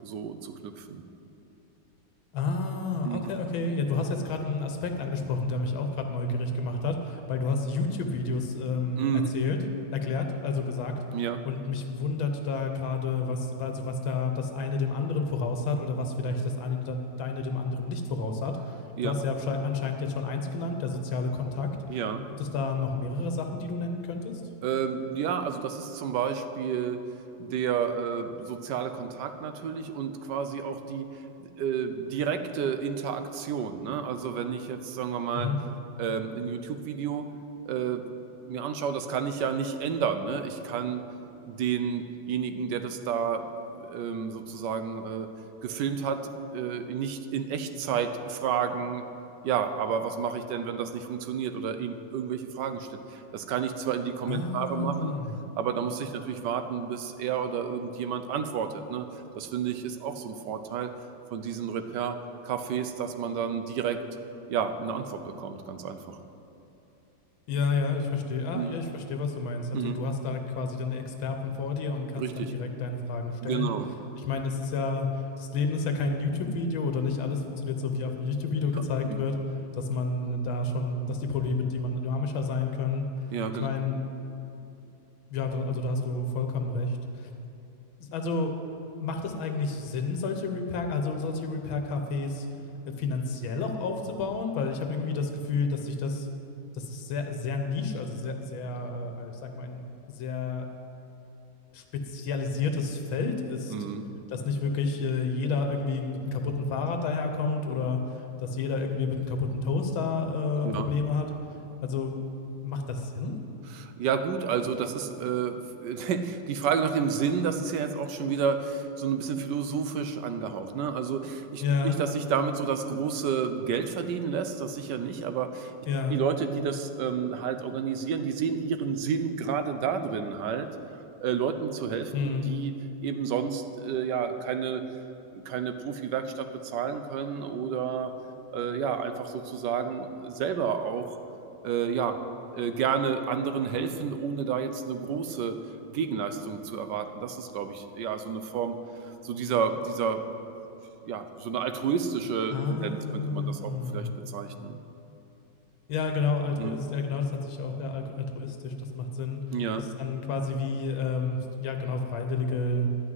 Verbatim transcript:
so zu knüpfen. Ah, okay, okay. Ja, du hast jetzt gerade einen Aspekt angesprochen, der mich auch gerade neugierig gemacht hat, weil du hast YouTube-Videos ähm, Mhm. erzählt, erklärt, also gesagt. Ja. Und mich wundert da gerade, was, also was da das eine dem anderen voraus hat oder was vielleicht das eine dann deine dem anderen nicht voraus hat. Du hast Ja. ja abschei- anscheinend jetzt schon eins genannt, der soziale Kontakt. Ja. Gibt es da noch mehrere Sachen, die du nennen könntest? Ähm, ja, also das ist zum Beispiel der äh, soziale Kontakt natürlich und quasi auch die äh, direkte Interaktion. Ne? Also wenn ich jetzt, sagen wir mal, ähm, ein YouTube-Video äh, mir anschaue, das kann ich ja nicht ändern. Ne? Ich kann denjenigen, der das da ähm, sozusagen äh, gefilmt hat, äh, nicht in Echtzeit fragen, ja, aber was mache ich denn, wenn das nicht funktioniert oder ihm irgendwelche Fragen stellt. Das kann ich zwar in die Kommentare machen, Ah. aber da muss ich natürlich warten, bis er oder irgendjemand antwortet. Ne? Das finde ich ist auch so ein Vorteil von diesen Repair-Cafés, dass man dann direkt ja, eine Antwort bekommt, ganz einfach. Ja, ja, ich verstehe. Ah, ja, ich verstehe, was du meinst. Also du Mhm. hast da quasi deine Experten vor dir und kannst dann Richtig, direkt deine Fragen stellen. genau. Ich meine, das ist ja, das Leben ist ja kein YouTube-Video oder nicht alles funktioniert so, wie auf dem YouTube-Video gezeigt wird, dass man da schon, dass die Probleme, die man dynamischer sein können. Ja, Ich genau. meine, ja, da- also da hast du vollkommen recht. Also macht es eigentlich Sinn, solche Repair, also solche Repair-Cafés äh, finanziell auch aufzubauen? Weil ich habe irgendwie das Gefühl, dass sich das, das ist sehr, sehr niche, also sehr, sehr, äh, ich sag mal, ein sehr spezialisiertes Feld ist, Mhm. dass nicht wirklich äh, jeder irgendwie mit einem kaputten Fahrrad daherkommt oder dass jeder irgendwie mit einem kaputten Toaster äh, Ja. Probleme hat. Also macht das Sinn? Ja gut, also das ist äh, die Frage nach dem Sinn, das ist ja jetzt auch schon wieder so ein bisschen philosophisch angehaucht. Ne? Also ich denke nicht, dass Ja, sich damit so das große Geld verdienen lässt, das sicher nicht, aber die ja, Leute, die das ähm, halt organisieren, die sehen ihren Sinn gerade da drin halt, äh, Leuten zu helfen, hm, die eben sonst äh, ja keine, keine Profi-Werkstatt bezahlen können oder äh, ja einfach sozusagen selber auch äh, ja, äh, gerne anderen helfen, ohne da jetzt eine große Gegenleistung zu erwarten. Das ist, glaube ich, ja so eine Form, so dieser, dieser, ja, so eine altruistische Tendenz könnte man das auch vielleicht ah. bezeichnen. Ja, genau, Altruist, ja Mhm. genau, das hat sich auch ja, altruistisch, das macht Sinn. Ja. Das ist dann quasi wie, ähm, ja genau, freiwillige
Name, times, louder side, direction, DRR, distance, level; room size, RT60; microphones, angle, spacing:
voice 1, 0.0-1.0 3.0-3.2 9.0-9.3 11.1-11.4 19.0-19.1 21.9-22.2 24.6-27.0 27.4-31.1 31.6-35.5 36.0-37.3 37.7-38.0 38.5-41.0 41.5-43.4 43.8-45.3 45.6-46.2 46.5-49.0 49.4-55.1 55.6-59.1 59.3-60.9 61.3-62.2 62.4-64.0 64.5-66.2 68.5-68.7 69.7-70.0 72.2-72.5 73.4-73.9 79.1-79.2 83.3-83.7 103.7-104.0 110.6-110.9 113.7-121.6 122.0-125.7 126.1-130.7 131.2-132.7 133.0-134.8 135.3-138.1 138.5-141.0 141.6-142.2 142.5-145.5 145.9-148.8 149.2-150.2 151.0-154.8 156.6-156.8 159.5-159.8, right 7 dB, 70° right, 8 dB, 1.2 m, -30 dB
voice 2, 2.3-9.6 9.9-10.9 11.4-21.7 22.4-24.4 35.3-35.6 54.3-55.3 67.5-73.8 74.2-79.4 79.7-83.1 83.6-84.0 85.3-87.3 88.0-88.5 89.0-92.5 93.0-96.3 96.7-100.7 101.7-103.7 104.3-108.0 108.4-111.3 111.8-112.2 112.6-113.4 121.6-122.0 125.9-126.2 132.1-132.5 152.5-154.1 155.9-159.4 159.8-162.9, left 4 dB, 90° left, 5 dB, 1.7 m, -30 dB
11.0 x 6.1 x 9.1 m, 2.9 s
omnidirectional pair, 2.1 m